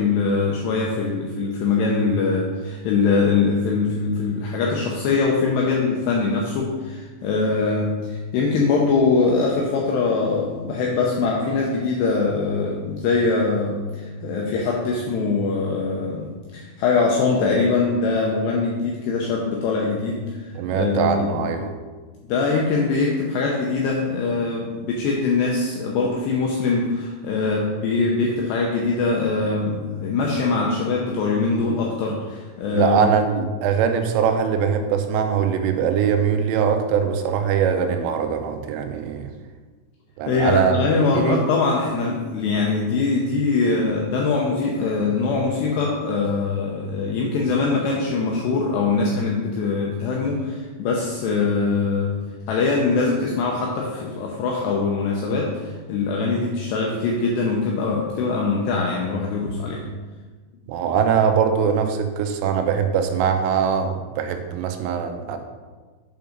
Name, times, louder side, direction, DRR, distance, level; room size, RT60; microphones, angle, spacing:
voice 1, 0.0-21.3 22.3-33.0 40.3-59.8, left 4 dB, 80° left, -1 dB, 2.5 m, -22 dB
voice 2, 20.6-21.7 32.7-39.3 40.2-40.8 41.1-41.4 60.7-65.4, right 7 dB, 85° right, 6 dB, 3.3 m, -22 dB
7.5 x 5.4 x 5.2 m, 1.3 s
omnidirectional pair, 5.7 m